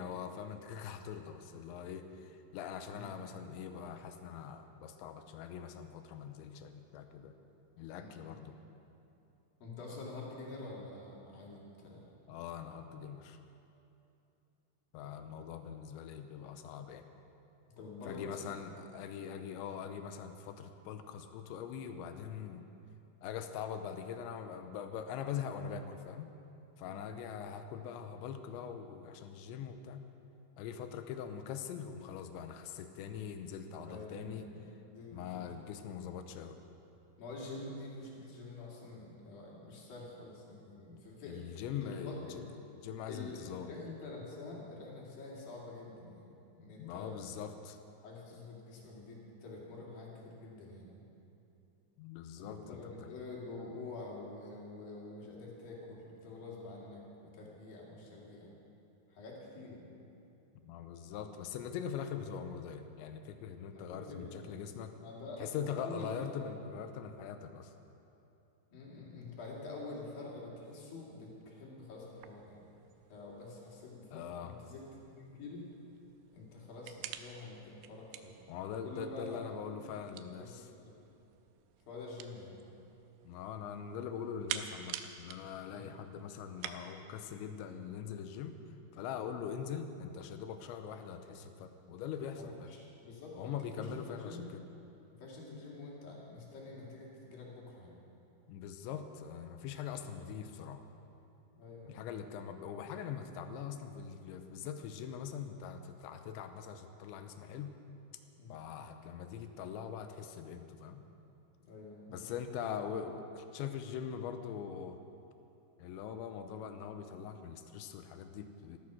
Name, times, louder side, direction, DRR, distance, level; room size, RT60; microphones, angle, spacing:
voice 1, 0.0-7.3 7.8-8.6 12.3-13.4 14.9-17.0 18.1-22.7 23.2-26.3 26.8-30.0 30.6-34.5 35.1-36.6 41.3-42.4 42.8-43.7 46.8-47.8 52.0-52.8 60.6-64.9 65.4-67.7 74.1-74.5 78.5-80.7 83.3-88.6 88.9-92.7 93.4-94.6 98.5-100.8 101.9-107.7 108.5-111.0 112.1-115.0 115.8-118.8, left 7 dB, 85° left, 7 dB, 3.0 m, -42 dB
voice 2, 8.0-8.4 9.6-12.1 17.7-18.5 26.8-27.0 33.8-34.6 34.9-35.5 37.2-42.5 43.1-47.2 48.0-51.0 52.4-58.5 59.1-59.9 63.7-64.5 64.9-66.4 68.7-72.7 73.1-75.7 76.3-78.4 78.8-79.8 80.0-81.0 81.9-82.6 85.7-85.9 92.3-94.5 95.1-98.0 101.5-102.1 108.3-108.6 111.6-112.3, left 3 dB, 55° left, -3 dB, 3.9 m, -47 dB
sound 1, 72.1-86.7, right 10 dB, 85° right, 2.7 m, -49 dB
14.5 x 13.5 x 6.2 m, 2.8 s
omnidirectional pair, 5.4 m